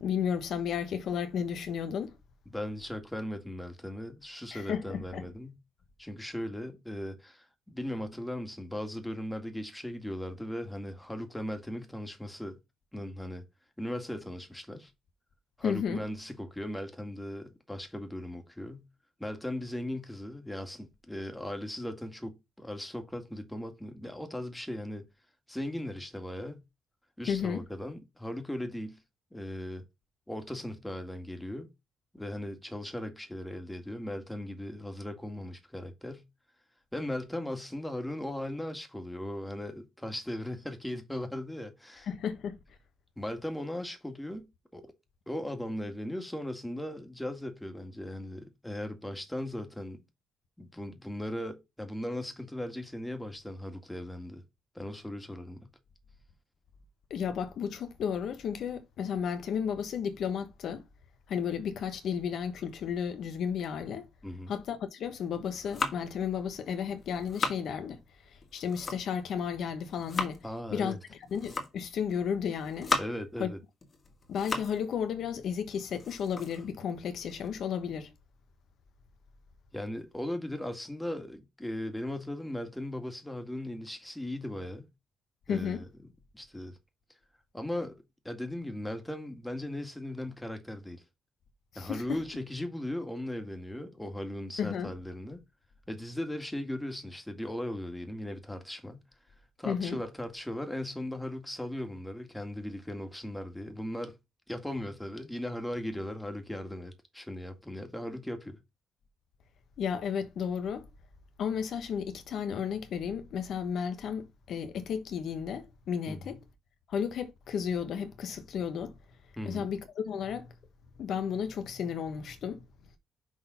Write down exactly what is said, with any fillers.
Bilmiyorum, sen bir erkek olarak ne düşünüyordun? Ben hiç hak vermedim Meltem'e. Şu sebepten vermedim. Çünkü şöyle, e, bilmiyorum hatırlar mısın? Bazı bölümlerde geçmişe gidiyorlardı ve hani Haluk'la Meltem'in tanışmasının hani üniversitede tanışmışlar. Hı Haluk hı. mühendislik okuyor, Meltem de başka bir bölüm okuyor. Meltem bir zengin kızı. Ya aslında e, ailesi zaten çok aristokrat mı, diplomat mı? Ya o tarz bir şey yani. Zenginler işte bayağı. Hı Üst hı. tabakadan. Haluk öyle değil. E, orta sınıf bir aileden geliyor. Ve hani çalışarak bir şeyler elde ediyor. Meltem gibi hazıra konmamış bir karakter. Ve Meltem aslında Haluk'un o haline aşık oluyor. O hani taş devri erkeği diyorlardı ya. Meltem ona aşık oluyor. O, o adamla evleniyor. Sonrasında caz yapıyor bence. Yani eğer baştan zaten bu, bunlara ya bunlara sıkıntı verecekse niye baştan Haluk'la evlendi? Ben o soruyu sorarım hep. Ya bak, bu çok doğru. Çünkü mesela Meltem'in babası diplomattı. Hani böyle birkaç dil bilen, kültürlü, düzgün bir aile. Hı hı. Hatta hatırlıyor musun, babası, Meltem'in babası eve hep geldiğinde şey derdi. İşte Müsteşar Kemal geldi falan, hani Aa, biraz da evet. kendini üstün görürdü yani. Evet, Hal- evet. Belki Haluk orada biraz ezik hissetmiş olabilir, bir kompleks yaşamış olabilir. Yani olabilir. Aslında e, benim hatırladığım Meltem'in babasıyla Haluk'un ilişkisi iyiydi bayağı. Hı E, hı. işte ama ya dediğim gibi Meltem bence ne istediğini bilen bir karakter değil. Ya Haluk'u çekici buluyor, onunla evleniyor. O Haluk'un Hı sert hı. hallerini. Ve dizide de bir şey görüyorsun işte. Bir olay oluyor diyelim, yine bir tartışma. Hı hı. Tartışıyorlar, tartışıyorlar. En sonunda Haluk salıyor bunları. Kendi bildiklerini okusunlar diye. Bunlar yapamıyor tabii. Yine Haluk'a geliyorlar. Haluk yardım et. Şunu yap, bunu yap. Ve Haluk yapıyor. Ya evet, doğru. Ama mesela şimdi iki tane örnek vereyim. Mesela Meltem e, etek giydiğinde, mini Hı hı. etek, Haluk hep kızıyordu, hep kısıtlıyordu. Hı hı. Mesela bir kadın olarak ben buna çok sinir olmuştum.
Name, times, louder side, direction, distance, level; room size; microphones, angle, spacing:
voice 1, 0.0-2.1 4.5-5.3 15.6-16.0 27.3-27.6 42.1-42.6 57.1-60.9 61.3-64.1 64.5-70.5 70.7-72.9 73.4-73.5 74.3-78.1 85.5-85.8 91.7-92.2 94.6-94.9 99.6-100.0 109.8-110.9 111.4-116.4 116.9-118.9 119.4-120.5 121.0-122.6, left 7 dB, 70° left, 1.0 m, -33 dB
voice 2, 2.5-5.6 6.0-12.6 12.9-13.4 13.8-14.9 15.6-18.9 19.2-25.0 25.5-26.6 27.2-29.0 29.3-29.8 30.3-31.7 32.1-36.3 36.9-42.1 43.2-44.5 44.7-44.9 45.3-50.0 50.6-54.4 54.8-55.7 64.2-64.5 70.4-71.0 73.0-73.6 79.7-84.9 85.5-85.9 86.3-86.8 87.5-91.0 91.8-95.4 95.9-99.0 99.6-104.1 104.5-108.6 116.1-116.4 119.4-119.7, left 1 dB, 5° left, 2.0 m, -38 dB
sound 1, 65.5-66.2 66.9-67.6 68.4-69.3 69.7-70.4 71.2-71.9 72.4-73.3 73.8-74.8 75.2-75.3 75.7-77.5, left 3 dB, 40° left, 2.0 m, -36 dB
6.3 x 3.9 x 5.7 m
cardioid pair, 90°, 0 cm